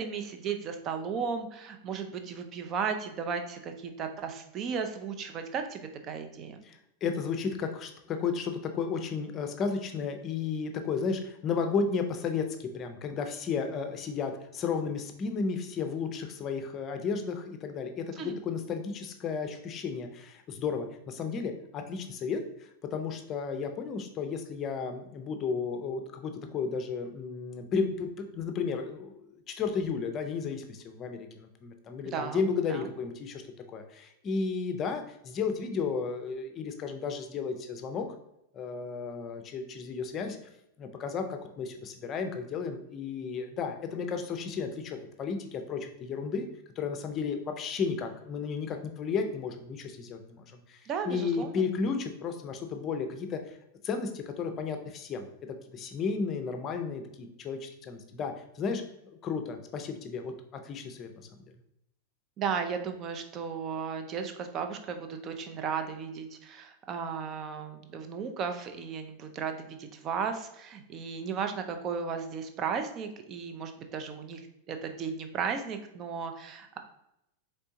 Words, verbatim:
сидеть за столом, может быть, выпивать и давать какие-то тосты озвучивать. Как тебе такая идея? Это звучит как чт какое-то что-то такое очень, э, сказочное и такое, знаешь, новогоднее по-советски прям, когда все, э, сидят с ровными спинами, все в лучших своих, э, одеждах и так далее. Это какое-то такое ностальгическое ощущение. Здорово. На самом деле отличный совет, потому что я понял, что если я буду вот какой-то такой вот даже, м, при п п например, четвёртого июля, да, День независимости в Америке, например, там, или там День Да, благодарения да. какой-нибудь, еще что-то такое. И да, сделать видео, э, или, скажем, даже сделать звонок, э, че через видеосвязь, э, показав, как вот мы всё это собираем, как делаем. И да, это, мне кажется, очень сильно отвлечет от политики, от прочей этой ерунды, которая на самом деле вообще никак, мы на нее никак не повлиять не можем, ничего с ней сделать не можем. Да, И безусловно. переключит просто на что-то более, какие-то ценности, которые понятны всем. Это какие-то семейные, нормальные такие человеческие ценности. Да, ты знаешь, круто, спасибо тебе, вот отличный совет на самом деле. Да, я думаю, что дедушка с бабушкой будут очень рады видеть, а, внуков, и они будут рады видеть вас. И неважно, какой у вас здесь праздник, и, может быть, даже у них этот день не праздник, но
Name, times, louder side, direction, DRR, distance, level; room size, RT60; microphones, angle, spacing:
voice 1, 0.0-6.6 18.1-18.4 32.0-32.4 32.7-32.9 50.9-51.6 62.4-76.8, right 6 dB, 30° right, 6 dB, 0.5 m, -35 dB
voice 2, 6.6-33.4 33.7-38.1 38.5-40.4 40.8-46.5 46.8-53.4 53.8-58.8 59.2-61.3, left 5 dB, 30° left, 6 dB, 0.6 m, -33 dB
4.4 x 3.2 x 2.6 m, 0.81 s
figure-of-eight pair, 90°, 0 cm